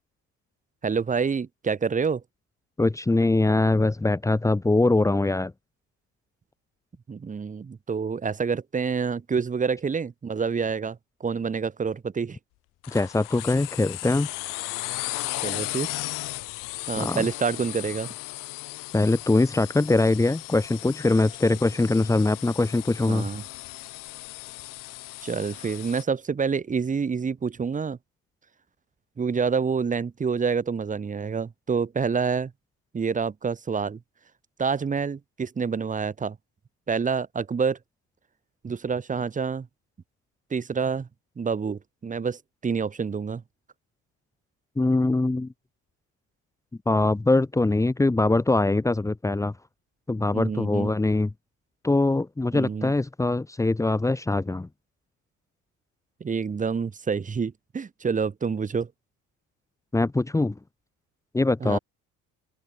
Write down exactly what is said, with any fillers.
Hello भाई, क्या कर रहे हो? कुछ नहीं यार, बस बैठा था, बोर हो रहा हूँ यार। हम्म, तो ऐसा करते हैं, क्विज वगैरह खेलें, मज़ा भी आएगा। कौन बनेगा करोड़पति? जैसा तू कहे खेलते हैं। चलो फिर। हाँ, हाँ। पहले स्टार्ट कौन करेगा? पहले तू ही स्टार्ट कर, तेरा आइडिया है, क्वेश्चन पूछ, फिर मैं तेरे क्वेश्चन के अनुसार मैं अपना क्वेश्चन पूछूंगा। हाँ, चल फिर मैं सबसे पहले इजी इजी पूछूंगा, क्योंकि ज़्यादा वो लेंथी हो जाएगा तो मज़ा नहीं आएगा। तो पहला है, ये रहा आपका सवाल। ताजमहल किसने बनवाया था? पहला अकबर, दूसरा शाहजहां, तीसरा बाबर। मैं बस तीन ही ऑप्शन दूंगा। हम्म, बाबर तो नहीं है, क्योंकि बाबर तो आया ही था सबसे पहला, तो बाबर तो हम्म हम्म होगा नहीं। तो मुझे लगता हम्म है इसका सही जवाब है शाहजहां। एकदम सही। चलो अब तुम पूछो। मैं पूछूं? ये बताओ, हाँ।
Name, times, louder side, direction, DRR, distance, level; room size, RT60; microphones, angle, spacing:
voice 1, 0.8-2.2 7.1-12.4 15.4-15.9 16.9-18.1 23.1-23.4 25.2-28.0 29.2-32.5 32.9-34.0 34.6-36.4 36.9-37.8 38.6-39.7 40.5-41.1 41.4-43.4 50.3-50.9 52.5-52.9 56.2-58.9 61.6-61.8, right 5 dB, 25° right, 3.7 m, -27 dB
voice 2, 2.8-5.5 12.9-14.3 17.0-17.3 18.9-23.3 44.8-45.5 46.9-49.5 50.1-51.3 51.8-54.7 59.9-60.6 61.3-61.8, left 2 dB, 10° left, 2.3 m, -22 dB
sound 1, 12.8-26.0, left 24 dB, 85° left, 2.8 m, -36 dB
open air
cardioid pair, 135°, 31 cm